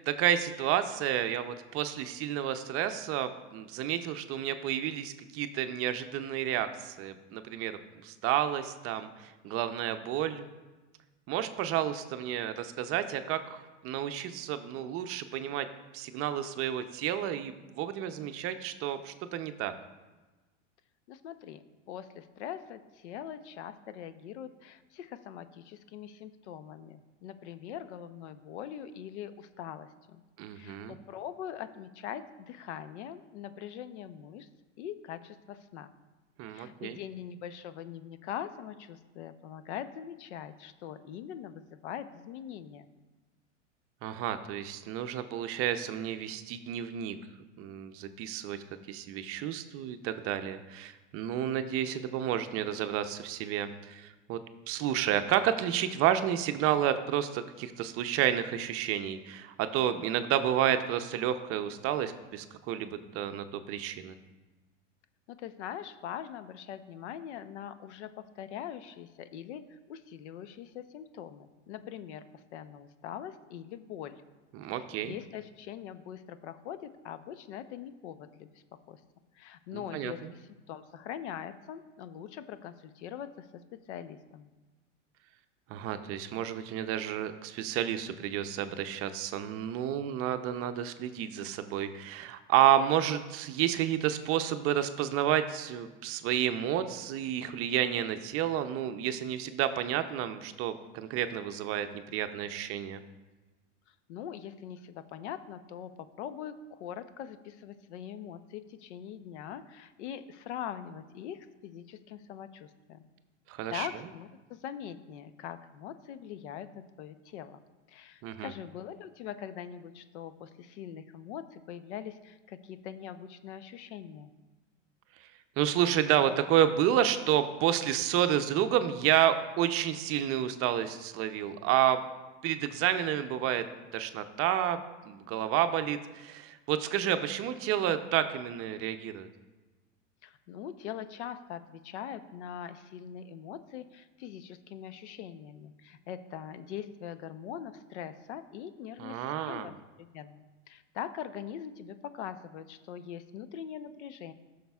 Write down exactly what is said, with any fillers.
Такая ситуация, я вот после сильного стресса м, заметил, что у меня появились какие-то неожиданные реакции. Например, усталость, там, головная боль. Можешь, пожалуйста, мне рассказать, а как научиться, ну, лучше понимать сигналы своего тела и вовремя замечать, что что-то не так? Ну смотри, после стресса тело часто реагирует психосоматическими симптомами, например, головной болью или усталостью. Угу. Попробуй отмечать дыхание, напряжение мышц и качество сна. Окей. Ведение небольшого дневника самочувствия помогает замечать, что именно вызывает изменения. Ага, то есть нужно, получается, мне вести дневник, м, записывать, как я себя чувствую и так далее. Ну, надеюсь, это поможет мне разобраться в себе. Вот, слушай, а как отличить важные сигналы от просто каких-то случайных ощущений? А то иногда бывает просто легкая усталость без какой-либо то на то причины. Но ты знаешь, важно обращать внимание на уже повторяющиеся или усиливающиеся симптомы, например, постоянная усталость или боль. М, окей, Если ощущение быстро проходит, обычно это не повод для беспокойства. ну Но если понятно. симптом сохраняется, лучше проконсультироваться со специалистом. Ага, то есть, может быть, мне даже к специалисту придется обращаться. Ну, надо, надо следить за собой. А может, есть какие-то способы распознавать э, свои эмоции, их влияние на тело? Ну, если не всегда понятно, что конкретно вызывает неприятные ощущения. Ну, если не всегда понятно, то попробуй коротко записывать свои эмоции в течение дня и сравнивать их с физическим самочувствием. Так Хорошо. становится заметнее, как эмоции влияют на твое тело. Мгм. Скажи, было ли у тебя когда-нибудь, что после сильных эмоций появлялись какие-то необычные ощущения? Ну, слушай, да, вот такое было, что после ссоры с другом я очень сильную усталость словил, а перед экзаменами бывает тошнота, м, голова болит. Вот скажи, а почему тело так именно реагирует? Ну, тело часто отвечает на сильные эмоции физическими ощущениями. Это действие гормонов стресса и нервной системы А, одновременно. Так организм тебе показывает, что есть внутреннее напряжение.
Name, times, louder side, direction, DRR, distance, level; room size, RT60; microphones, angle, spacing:
voice 1, 0.1-10.5 11.3-15.7 15.9-19.7 30.4-31.0 36.4-37.0 44.0-47.2 47.6-54.4 54.7-64.2 74.5-75.1 79.7-80.1 85.7-103.0 113.5-113.9 118.2-118.5 125.6-132.0 132.4-133.7 133.9-139.3 149.0-149.7, right 11 dB, 40° right, 10 dB, 0.6 m, -30 dB
voice 2, 21.1-30.2 30.5-34.5 34.8-35.9 36.5-42.9 65.3-74.2 74.7-78.5 78.9-79.0 79.3-84.5 103.9-113.0 113.7-117.6 117.9-124.3 140.2-154.3, left 9 dB, 65° left, 12 dB, 0.8 m, -42 dB
14.0 x 6.5 x 2.3 m, 1.2 s
hypercardioid pair, 105°, 37 cm